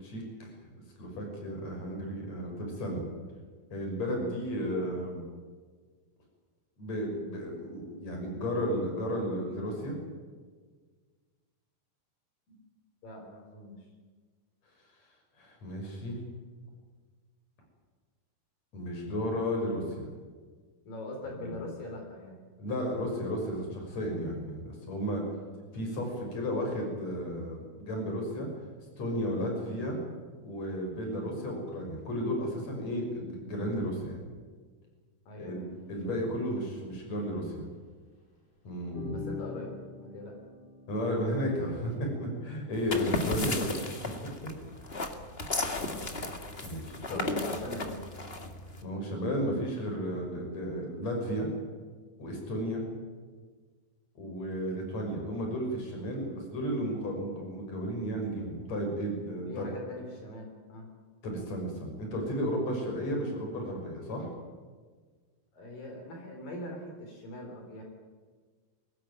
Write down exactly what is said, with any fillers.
تشيك، سلوفاكيا، هنغري. طب استنى، البلد دي ب... ب... يعني جارة جارة لروسيا؟ لا ما اظنش. ماشي، مش جارة لروسيا. لو قصدك بيلاروسيا لا يعني. لا لا، روسيا روسيا شخصيا يعني، بس هما في صف كده واخد آه، جنب روسيا، استونيا ولاتفيا وبيلاروسيا واوكرانيا، كل دول اساسا ايه، جيران لروسيا يعني. ايوه ال- ايوه. الباقي كله مش مش جار لروسيا. مم. بس انت قريب، ما تقلقش. انا من هناك هي بالنسبة لي. ماشي طب. هي شمال. ما هو شمال ما فيش غير آه، آه، لاتفيا واستونيا وليتوانيا، هم دول في الشمال، بس دول اللي مقا- مقا- مجاورين يعني ليهم. طيب ايه ال- في طيب. حاجات تانية في الشمال اه. طب استنى استنى، انت قلت لي اوروبا الشرقيه مش اوروبا الغربيه، صح؟ هي ناحية مايلة ناحية الشمال أك- يعني.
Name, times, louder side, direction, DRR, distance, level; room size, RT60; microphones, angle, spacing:
voice 1, 0.0-3.0 3.7-5.2 6.8-10.0 15.4-16.2 18.7-20.1 21.3-21.5 22.6-25.2 25.7-28.5 29.0-30.0 30.4-34.3 35.4-37.7 38.6-39.3 40.9-44.0 44.4-44.5 46.6-47.2 48.8-51.5 52.2-52.8 54.2-59.7 61.2-64.3, equal, 45° left, 2 dB, 7.2 m, -33 dB
voice 2, 13.0-13.8 20.9-22.5 35.3-35.7 39.1-40.4 45.7-46.2 47.0-48.0 59.5-60.9 65.5-67.8, left 1 dB, 65° left, 2 dB, 5.6 m, -41 dB
sound 1, 35.7-35.8 36.2-36.4 37.2-37.6 38.9-43.2, left 3 dB, 80° left, 8.8 m, -45 dB
sound 2, 42.7-48.8, left 2 dB, 25° left, 1.2 m, -35 dB
22.5 x 18.5 x 9.4 m, 1.5 s
omnidirectional pair, 4.4 m